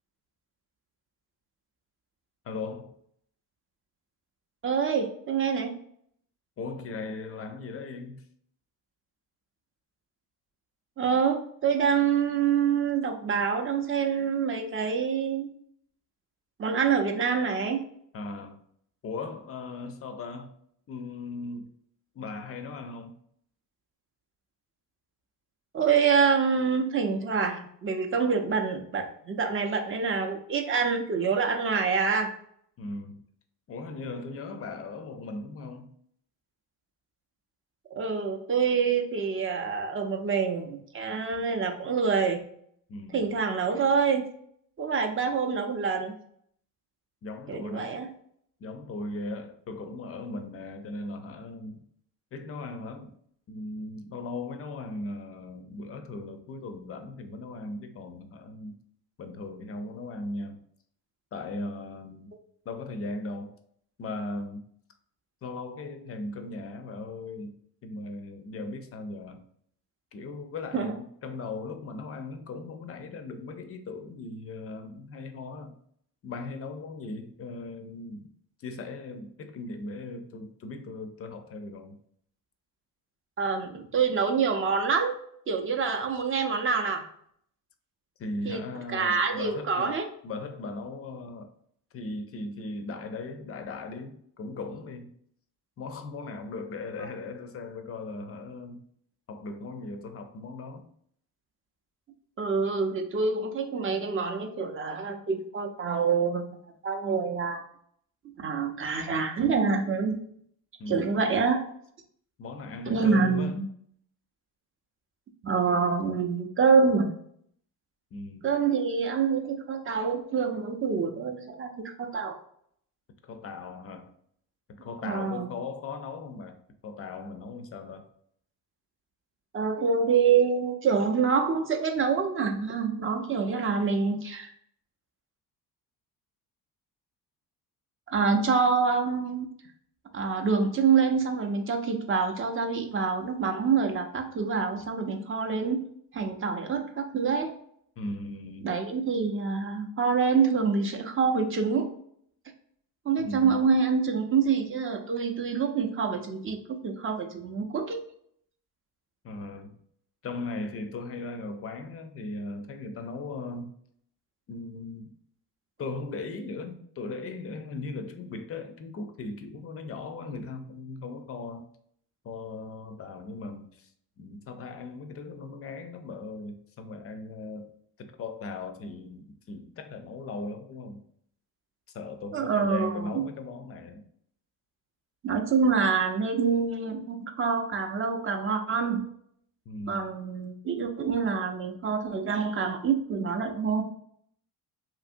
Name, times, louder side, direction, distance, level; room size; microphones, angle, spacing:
voice 1, 2.4-2.9 6.6-8.2 18.1-18.6 19.0-20.5 20.9-21.7 22.1-23.1 32.8-33.2 33.7-35.9 42.9-43.3 47.2-48.0 48.6-51.8 52.3-53.1 53.5-58.8 59.2-60.6 61.3-62.3 62.7-63.5 64.0-64.6 65.4-67.6 67.8-69.4 70.1-75.8 76.2-78.3 78.6-82.0 88.2-91.5 91.9-95.1 95.8-98.8 99.3-100.9 110.8-111.3 112.4-113.6 118.1-118.6 123.2-124.1 124.7-126.6 126.8-128.1 148.0-148.7 153.2-153.6 159.2-159.8 160.2-163.7 164.5-165.1 165.8-171.6 172.2-173.9 174.2-177.7 178.0-181.0 181.9-184.1 189.7-190.1, left 3 dB, 35° left, 0.4 m, -38 dB
voice 2, 4.6-5.7 11.0-15.5 16.6-17.8 25.7-32.3 37.9-42.4 43.1-44.3 44.8-46.1 47.5-48.1 70.7-70.9 83.4-85.2 85.5-87.0 88.5-88.6 88.9-90.1 97.0-97.1 102.4-106.5 106.8-107.6 108.4-110.3 110.9-111.7 112.9-113.7 115.4-117.1 118.4-122.4 125.0-125.5 129.5-134.5 138.1-139.5 140.1-145.8 146.1-147.5 148.6-151.9 153.1-158.0 182.3-183.2 185.2-189.0 189.9-193.8, right 5 dB, 30° right, 0.5 m, -26 dB
2.8 x 2.5 x 2.5 m
supercardioid pair, 70°, 43 cm